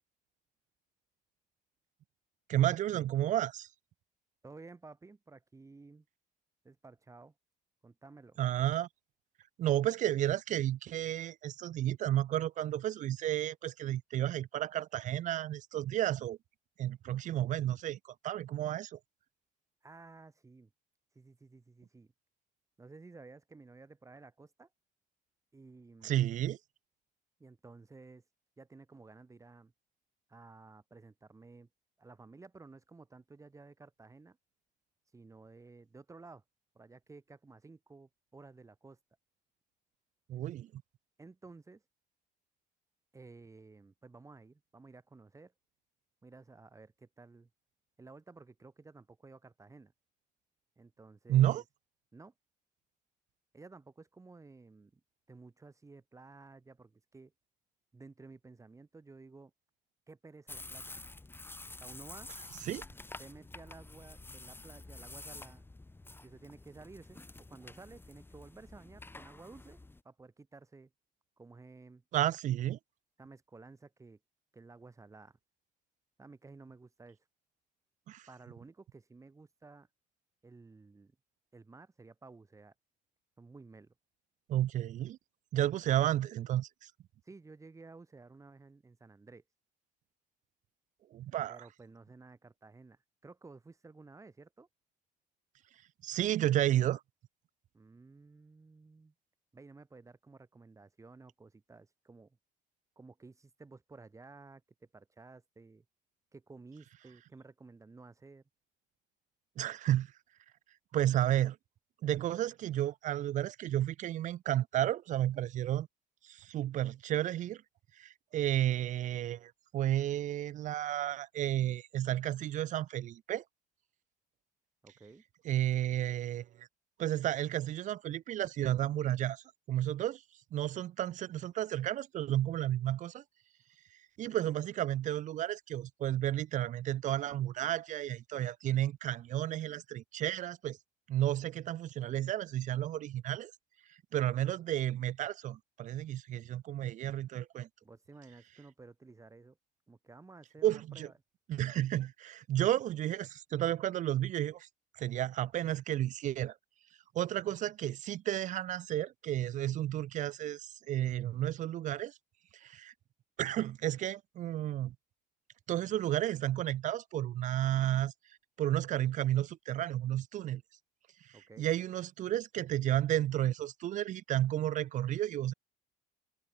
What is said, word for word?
¿Qué más, Jordan? ¿Cómo vas? Todo bien, papi, por aquí desparchado. Contámelo. Ah, no, pues que vieras que vi que estos días, no me acuerdo cuándo fue, subiste, pues que te ibas a ir para Cartagena en estos días o en el próximo mes, no sé, contame, ¿cómo va eso? Ah, sí. Sí, sí, sí, sí, sí, sí, sí. No sé si sabías que mi novia es de por ahí de la costa y, Sí, y entonces ya tiene como ganas de ir a, a presentarme a la familia, pero no es como tanto ya ya de Cartagena, sino de, de otro lado, por allá que queda como a cinco horas de la costa. uy, Entonces, eh, pues vamos a ir, vamos a ir a conocer, vamos a ir a, a ver qué tal es la vuelta, porque creo que ella tampoco ha ido a Cartagena. ¿no? Entonces, no, ella tampoco es como de, de mucho así de playa, porque es que dentro de mi pensamiento yo digo, qué pereza la playa. O sea, uno va, Sí, se mete al agua de la playa, el agua salada, y usted tiene que salirse, o cuando sale, tiene que volverse a bañar con agua dulce para poder quitarse como ese- ah, sí, esa mezcolanza que, que es el agua salada. A mí casi no me gusta eso. Para lo único que sí me gusta el, el mar sería para bucear. Son muy melo. ok. Ya has buceado antes, entonces. Sí, yo llegué a bucear una vez en, en San Andrés, Upa. pero pues no sé nada de Cartagena. Creo que vos fuiste alguna vez, ¿cierto? Sí, yo ya he ido. Mm, ve, y no me puedes dar como recomendaciones o cositas así como, como qué hiciste vos por allá, qué te parchaste, qué comiste, qué me recomendas no hacer. Pues a ver, de cosas que yo, a lugares que yo fui que a mí me encantaron, o sea, me parecieron súper chéveres ir. eh, fue la, eh, está el castillo de San Felipe, Ok, eh, pues está el castillo de San Felipe y la ciudad amurallada, o sea, como esos dos, no son tan, cer- no son tan cercanos, pero son como la misma cosa, y pues son básicamente dos lugares que vos puedes ver literalmente toda la muralla, y ahí todavía tienen cañones en las trincheras, pues no sé qué tan funcionales sean, no sé si sean los originales, pero al menos de metal son, parece que, que sí son como de hierro y todo el cuento. vos te imaginas que uno puede utilizar eso, como que vamos a hacer Uf, una yo, prueba. yo, yo dije, yo también cuando los vi, yo dije, "Uf, sería apenas que lo hicieran". Otra cosa que sí te dejan hacer, que eso es un tour que haces eh, en uno de esos lugares, es que mm, todos esos lugares están conectados por unas, por unos cari- caminos subterráneos, unos túneles. Ok, Y hay unos tours que te llevan dentro de esos túneles y te dan como recorrido y vos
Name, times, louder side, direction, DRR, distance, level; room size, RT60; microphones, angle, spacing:
voice 1, 2.5-3.7 8.4-8.9 9.6-16.4 16.8-19.0 26.0-26.6 40.3-40.8 51.3-51.6 62.6-62.8 72.1-72.8 78.1-78.3 84.5-85.2 85.5-86.9 91.1-91.6 96.0-97.0 109.6-110.1 110.9-111.6 112.0-115.9 116.2-117.6 118.0-123.4 125.4-126.7 127.0-130.2 130.5-133.2 134.2-140.8 141.1-143.5 144.1-147.7 150.6-151.1 151.5-154.7 155.0-156.6 157.1-162.1 162.5-162.9 163.4-165.0 165.7-168.1 168.6-170.6 171.2-175.5, right 12 dB, 50° right, 0.4 m, -32 dB
voice 2, 4.4-6.0 6.6-7.3 7.8-8.4 19.8-20.7 21.1-22.1 22.8-24.7 25.5-26.2 27.4-28.2 28.6-29.7 30.3-31.7 32.0-34.4 35.1-36.4 36.7-39.0 41.2-41.8 43.1-45.5 46.2-47.5 48.0-49.9 50.8-51.6 52.1-52.3 53.5-55.0 55.3-57.3 57.9-59.5 60.1-60.9 61.8-62.3 63.2-65.7 66.2-69.8 70.0-70.9 71.4-72.0 73.2-74.2 74.5-75.4 76.2-77.2 78.3-79.9 80.4-81.1 81.5-82.7 83.4-83.9 87.2-89.4 91.5-94.7 97.7-99.1 99.5-102.4 103.0-104.6 104.9-105.8 106.3-108.4 124.8-125.2 147.8-149.6 149.9-151.1 171.3-171.7, right 3 dB, 20° right, 1.5 m, -54 dB
sound 1, 60.5-70.0, left 2 dB, 15° left, 2.4 m, -49 dB
open air
cardioid pair, 110°, 17 cm